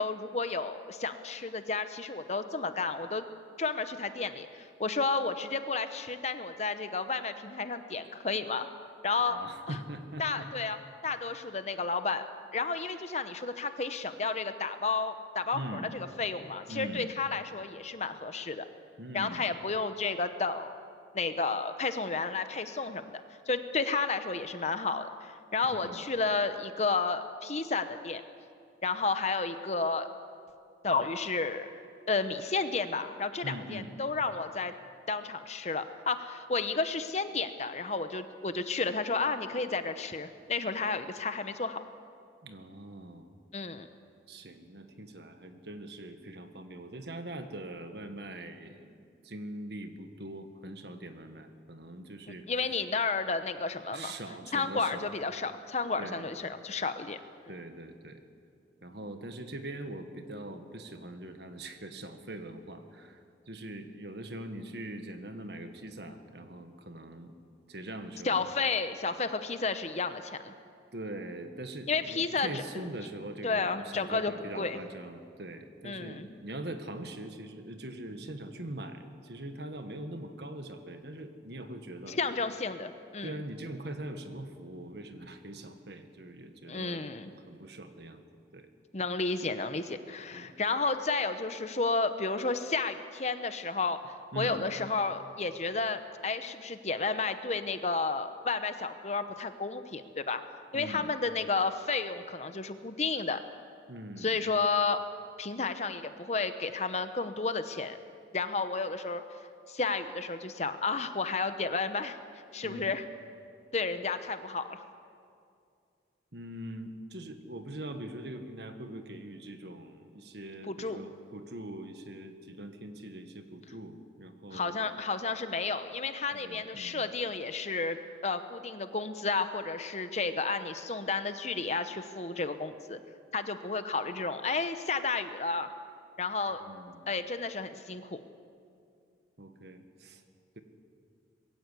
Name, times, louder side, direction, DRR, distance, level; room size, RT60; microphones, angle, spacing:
voice 1, 0.0-3.2 3.6-8.7 9.0-9.4 9.7-9.8 10.2-10.8 11.0-12.2 12.5-18.6 19.1-20.8 21.1-28.2 28.8-30.1 30.8-31.7 32.1-34.7 35.1-41.8 43.5-43.9 52.5-54.1 54.5-57.2 68.2-70.5 71.9-72.8 73.4-74.8 75.8-76.3 82.1-83.3 86.7-87.3 88.9-100.4 100.7-103.4 104.2-105.0 105.4-108.0 108.3-109.2 109.7-112.2 112.5-113.0 113.7-114.8 120.7-121.0 124.5-128.0 128.2-133.0 133.3-135.7 136.2-136.6 137.1-138.2, left 4 dB, 40° left, 10 dB, 0.9 m, -32 dB
voice 2, 9.2-10.5 15.5-16.0 16.7-17.1 19.0-19.5 25.8-26.0 33.4-33.9 42.4-43.3 44.3-52.5 53.9-55.1 56.0-56.2 57.5-58.2 58.8-63.2 63.5-67.3 67.7-68.5 70.9-82.2 83.2-87.1 87.5-88.2 88.5-88.7 90.3-90.5 94.3-94.7 100.7-101.1 103.9-104.4 112.6-113.0 116.3-124.9 126.3-127.1 136.6-137.0 139.4-140.2 140.5-140.6, right 1 dB, 65° right, 7 dB, 1.6 m, -42 dB
21.5 x 16.0 x 8.2 m, 2.3 s
head